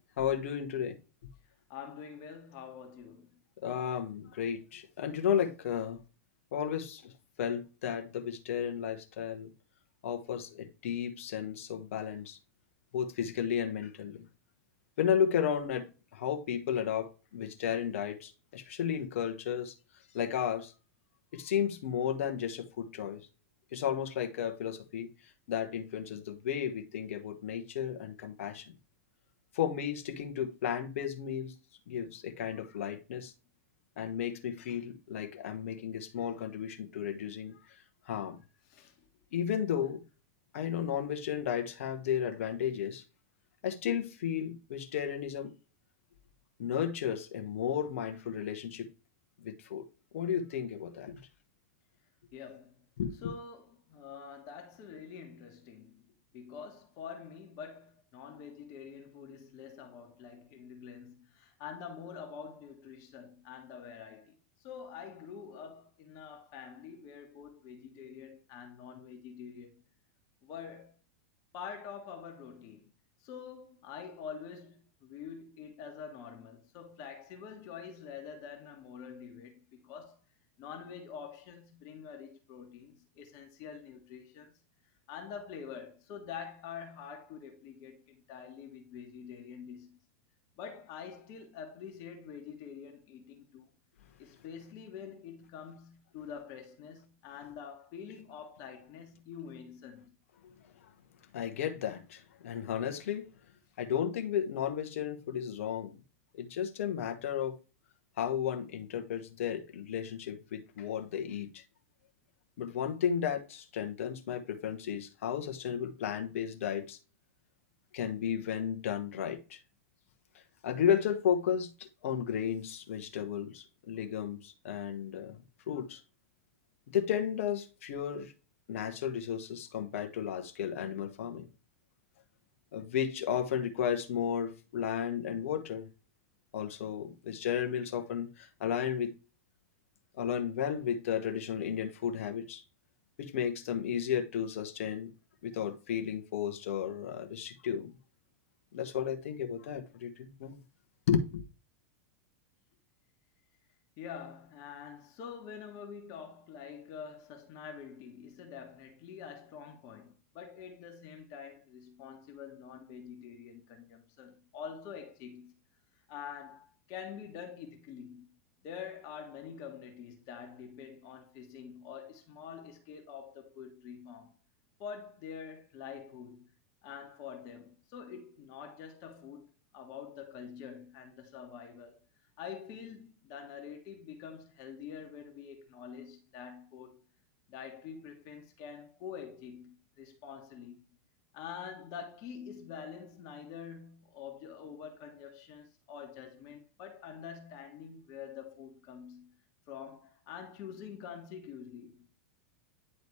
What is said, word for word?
How are you doing today? I'm doing well. How about you? Um, great. And you know, like, uh, I always felt that the vegetarian lifestyle offers a deep sense of balance, both physically and mentally. When I look around at how people adopt vegetarian diets, especially in cultures like ours, it seems more than just a food choice. It's almost like a philosophy that influences the way we think about nature and compassion. For me, sticking to plant based meals gives a kind of lightness and makes me feel like I'm making a small contribution to reducing harm. Even though I know non vegetarian diets have their advantages, I still feel vegetarianism nurtures a more mindful relationship with food. What do you think about that? Yeah. So uh, that's really interesting because for me, but non-vegetarian food is less about like ingredients and the more about nutrition and the variety. So I grew up in a family where both vegetarian and non-vegetarian were part of our routine. So I always viewed it as a normal, so flexible choice rather than a moral debate because non-veg options bring a rich proteins, essential nutrients, and the flavor, so that are hard to replicate entirely with vegetarian dishes. But I still appreciate vegetarian eating too, especially when it comes to the freshness and the feeling of lightness you mentioned. I get that. And honestly, I don't think non vegetarian food is wrong. It's just a matter of how one interprets their relationship with what they eat. But one thing that strengthens my preference is how sustainable plant based diets can be when done right. Agriculture focused on grains, vegetables, legumes, and uh, fruits. They tend as fewer natural resources compared to large scale animal farming, uh, which often requires more land and water. Also, vegetarian meals often align with align well with the traditional Indian food habits, which makes them easier to sustain without feeling forced or uh, restrictive. That's what I think about that. What do you think? No? Yeah, and so whenever we talk like uh, sustainability is a definitely a strong point, but at the same time, responsible non-vegetarian consumption also exists and can be done ethically. There are many communities that depend on fishing or small scale of the poultry farm for their livelihood and for them. So it's not just a food about the culture and the survival. I feel the narrative becomes healthier when we acknowledge that both dietary preference can coexist responsibly. And the key is balance, neither obj- overconsumptions or judgment, but understanding where the food comes from and choosing consecutively.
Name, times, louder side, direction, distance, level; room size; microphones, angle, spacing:
voice 1, 0.2-1.0 3.6-6.0 6.5-7.1 7.4-9.5 10.0-12.4 12.9-14.2 15.0-19.7 20.1-20.7 21.3-23.2 23.7-25.1 25.5-28.7 29.5-31.5 31.9-33.3 34.0-37.5 38.1-38.4 39.3-40.0 40.5-43.0 43.6-45.5 46.6-48.9 49.4-49.8 50.1-51.2 53.0-53.3 101.3-103.3 103.8-106.0 106.4-107.6 108.2-111.6 112.6-117.0 117.9-119.6 120.6-126.0 126.9-128.3 128.7-131.5 132.7-135.9 136.5-139.1 140.2-142.6 143.2-145.1 145.4-147.9 148.7-150.6 151.1-151.4, left 8 dB, 65° left, 1.1 m, -33 dB
voice 2, 1.7-3.4 38.7-39.0 52.3-52.8 53.2-56.1 56.3-64.3 64.6-69.8 70.4-71.0 71.5-72.8 73.2-80.2 80.6-84.5 85.1-90.0 90.6-93.7 94.2-100.1 154.0-165.5 166.1-168.3 168.6-174.3 174.8-176.5 176.8-182.0 182.4-187.0 187.5-190.8 191.3-199.3 199.7-202.1, left 7 dB, 45° left, 1.4 m, -46 dB
9.8 x 4.0 x 3.3 m
figure-of-eight pair, 95°, 8 cm